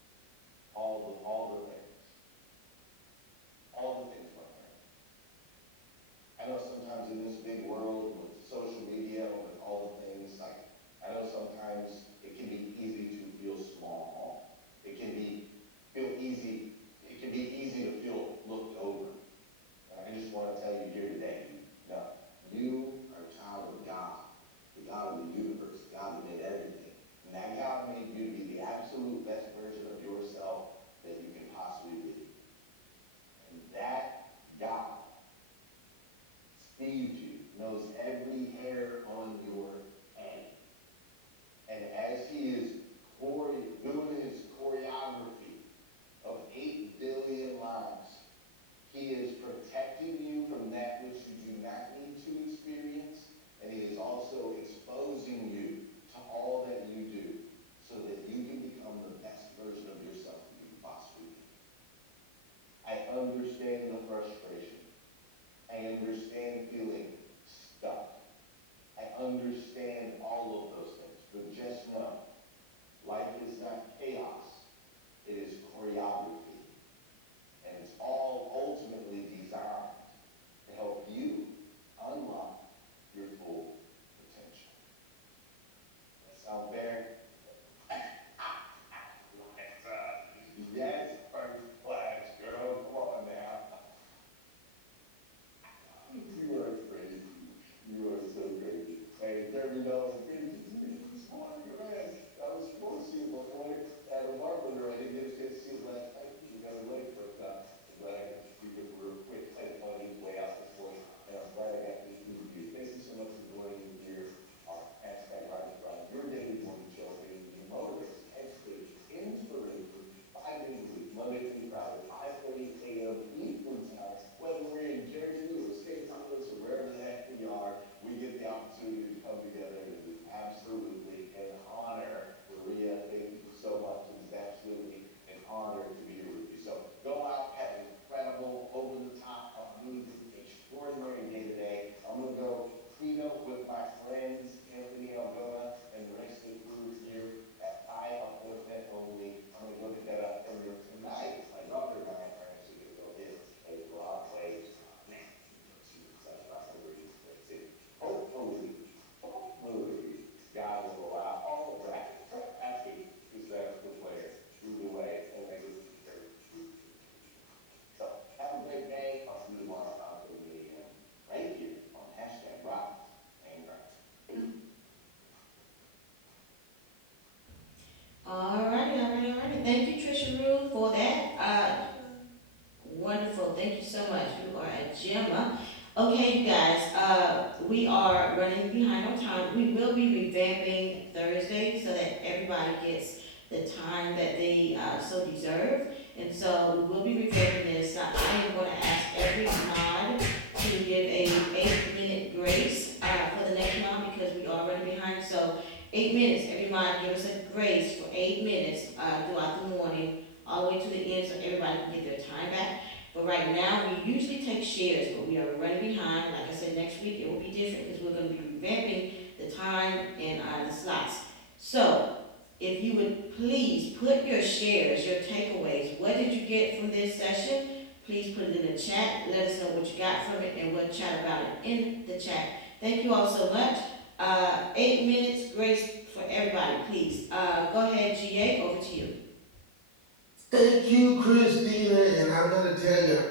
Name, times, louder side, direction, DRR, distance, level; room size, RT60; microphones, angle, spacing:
voice 1, 0.7-2.1 3.7-4.7 6.4-10.5 11.0-14.3 14.8-15.3 15.9-16.6 17.0-19.1 19.9-22.1 22.4-24.2 24.7-26.9 27.2-30.6 31.0-32.2 33.4-34.1 34.4-35.1 36.6-39.8 40.1-40.5 41.7-42.7 43.2-45.5 46.2-48.2 48.9-53.2 53.6-55.7 56.1-57.4 57.8-61.4 62.8-64.8 65.7-67.1 67.4-68.0 69.0-72.2 73.0-74.6 75.2-76.7 77.6-80.0 80.7-81.5 82.0-82.5 83.1-83.6 84.2-84.6 86.2-87.0 87.8-88.1 88.4-94.2 95.6-142.6 142.9-157.6 157.9-163.0 163.3-166.6 167.1-168.1 168.4-170.9 171.2-173.1 173.4-174.0 174.3-174.5 175.3-175.4 176.3-176.4 181.6-182.3, equal, 30° left, -10 dB, 0.6 m, -41 dB
voice 2, 178.2-181.9 182.8-210.1 210.5-222.1 222.6-239.1, right 1 dB, 45° right, -10 dB, 1.0 m, -30 dB
sound 1, 197.3-197.5 198.1-198.4 198.8-199.9 200.2-200.8 201.2-201.8 202.4-202.7 203.0-203.2 203.6-203.8, left 1 dB, 20° right, 0.6 m, -30 dB
voice 3, 240.5-243.2, right 1 dB, 70° right, -7 dB, 1.2 m, -23 dB
3.3 x 2.1 x 2.3 m, 0.87 s
omnidirectional pair, 2.0 m